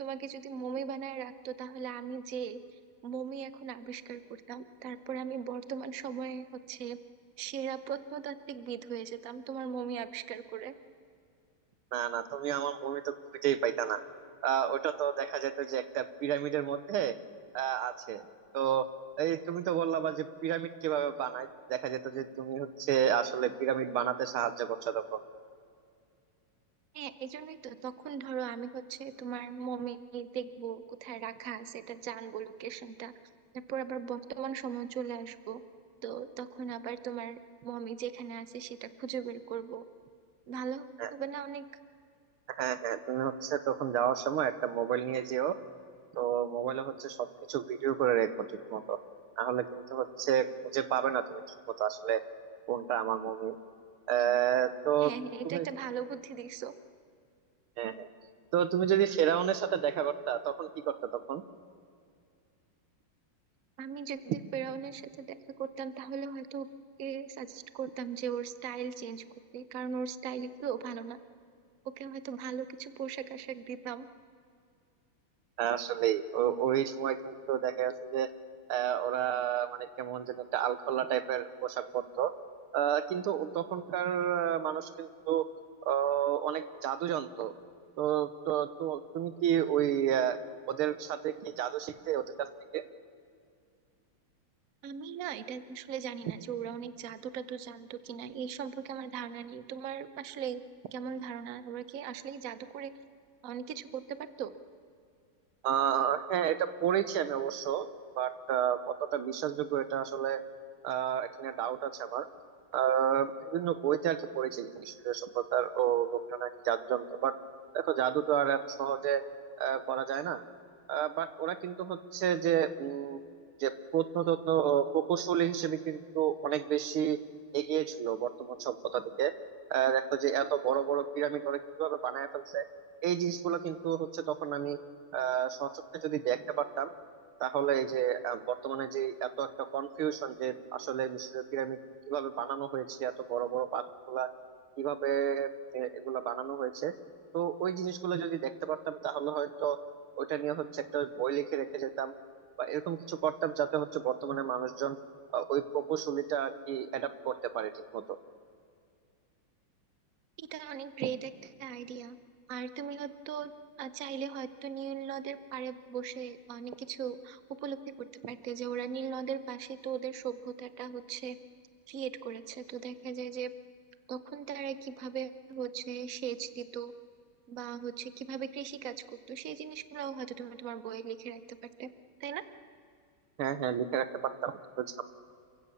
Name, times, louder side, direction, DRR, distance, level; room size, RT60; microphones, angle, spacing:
voice 1, 0.0-2.6 3.0-7.0 7.4-10.7 26.9-33.1 33.5-35.6 36.0-39.8 40.5-41.7 55.0-56.7 63.8-66.7 67.0-69.2 69.5-71.2 72.0-74.1 94.8-100.6 100.9-102.9 103.4-104.5 160.4-162.2 162.5-163.5 163.8-171.4 171.9-173.5 174.1-176.9 177.5-181.9 182.2-182.4, right 7 dB, 55° right, 13 dB, 1.0 m, -39 dB
voice 2, 11.9-13.1 13.4-14.0 14.4-17.2 17.5-18.2 18.5-18.9 19.2-25.2 41.0-41.1 42.6-45.6 46.1-48.3 48.7-49.0 49.4-51.4 51.8-52.2 52.7-53.6 54.1-55.1 55.5-55.7 57.8-58.1 58.5-60.9 61.3-61.4 75.6-78.3 78.7-82.3 82.7-85.5 85.9-87.5 88.0-90.4 90.7-92.5 92.7-92.8 105.6-107.9 108.2-110.4 110.8-112.3 112.7-117.4 117.7-119.2 119.6-120.4 120.9-123.2 123.6-127.2 127.5-129.3 129.7-132.6 133.0-134.8 135.1-136.9 137.4-141.8 142.1-144.3 144.8-146.9 147.3-149.8 150.2-152.1 152.6-155.0 155.3-158.0 183.4-185.0, right 10 dB, 90° right, 13 dB, 1.8 m, -31 dB
28.5 x 16.0 x 7.0 m, 2.3 s
omnidirectional pair, 2.3 m